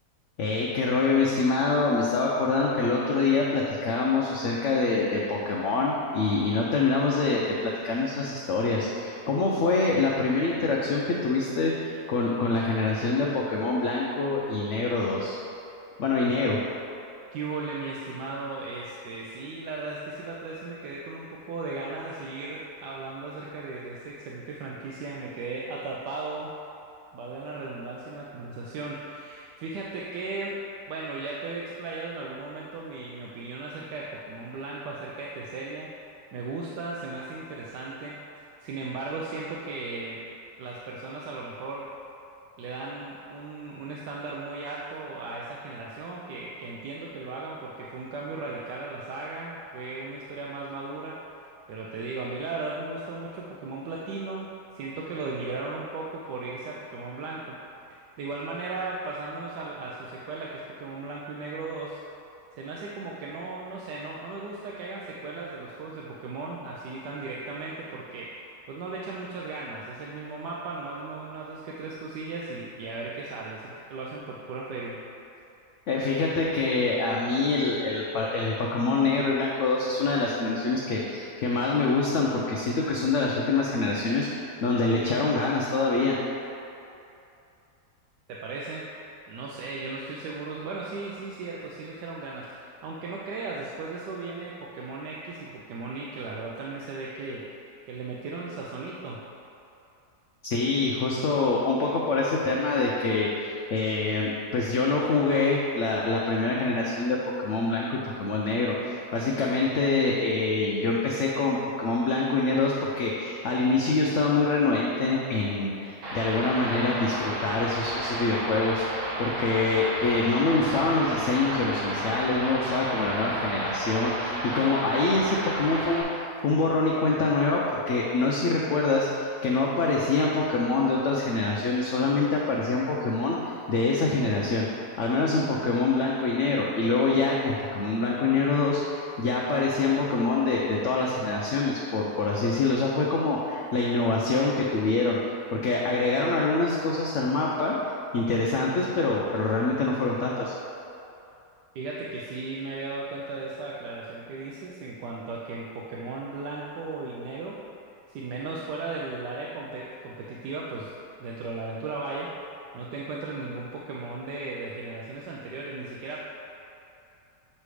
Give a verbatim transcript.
Hey, qué rollo, mi estimado. Me estaba acordando que el otro día platicábamos acerca de, de Pokémon y, y no terminamos de, de platicar nuestras historias. ¿Cómo fue la primera interacción que tuviste con, con la generación de Pokémon Blanco y Negro dos? Bueno, y Negro. ¿Qué hubo, mi estimado? Este, sí, la verdad es que sí, la otra vez me quedé con un poco de ganas de seguir hablando acerca de, de esta excelente franquicia. Me quedé atrapado, vale la redundancia en la conversación. Fíjate que, bueno, ya te he explayado en algún momento mi, mi opinión acerca de Pokémon Blanco, acerca de Teselia. Me gusta, se me hace interesante. Sin embargo, siento que las personas a lo mejor le dan un, un estándar muy alto a esa generación, que, que entiendo que lo hagan porque fue un cambio radical a la saga, fue una historia más madura, pero te digo, a mí la verdad me gusta mucho Pokémon Platino, siento que lo denigraron un poco por irse a Pokémon Blanco. De igual manera, pasándonos a, a su secuela, que es Pokémon Blanco y Negro dos, se me hace como que no, no sé, no, no me gusta que hagan secuelas de los juegos de Pokémon así tan directamente porque pues no le echan muchas ganas, es el mismo mapa, nomás uno- unas dos que tres cosillas y, y a ver qué sale, así que lo hacen por pura feria. Eh, fíjate que a mí el, el, pa- el Pokémon Negro y Blanco dos es una de las generaciones que, que más me gustan porque siento que son de las últimas generaciones donde le echaron ganas todavía. ¿Te parece? No sé, yo no estoy seguro. Bueno, sí, sí, cierto, sí le echaron ganas. Aunque no creas, después de eso viene Pokémon X y Pokémon Y, que la verdad también se ve que, que le metieron el sazonito. Sí, justo un poco por ese tema de que eh, pues yo no jugué la, la primera generación de Pokémon Blanco y Pokémon Negro. Básicamente eh, yo empecé con Pokémon Blanco y Negro dos porque al inicio yo estaba muy renuente en de alguna manera disfrutar esos, esos videojuegos porque eh, no me gustaban los diseños de los iniciales, no me gustaba como la nueva generación y como ahí ese Pokémon fue un un borrón y cuenta nueva porque no sé si recuerdas que no aparecían Pokémon de otras generaciones, solamente aparecían Pokémon de esa generación, al menos en Pokémon Blanco y Negro, y luego ya en Pokémon Blanco y Negro dos ya aparecían Pokémon de, de todas las generaciones, por, por así decirlo, o sea, fue como la innovación que tuvieron, porque agregaron algunas cosas al mapa interesantes, pero, pero realmente no fueron tantas. Fíjate que sí me había dado cuenta de esa aclaración que dices en cuanto a que en Pokémon Blanco y Negro, si menos fuera del área compe- competitiva, pues dentro de la aventura vaya, no te encuentras ningún Pokémon de, de generaciones anteriores, ni siquiera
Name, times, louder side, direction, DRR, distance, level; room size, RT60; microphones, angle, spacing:
voice 1, 0.4-15.4 16.0-16.6 75.9-86.2 100.4-103.3 103.7-134.7 135.0-145.2 145.5-147.7 148.1-150.5, left 3 dB, 65° left, -3 dB, 0.7 m, -25 dB
voice 2, 17.3-26.5 27.1-30.6 30.9-35.9 36.3-40.3 40.6-41.9 42.6-51.2 51.7-57.6 57.9-62.0 62.5-68.4 68.7-75.0 88.3-88.9 89.3-99.2 151.7-157.6 158.1-160.9 161.2-162.3 162.7-166.3, right 3 dB, 85° right, -4 dB, 1.2 m, -36 dB
sound 1, 116.0-126.0, right 1 dB, 65° right, 1.5 m, -32 dB
7.6 x 3.2 x 4.8 m, 2.7 s
omnidirectional pair, 1.8 m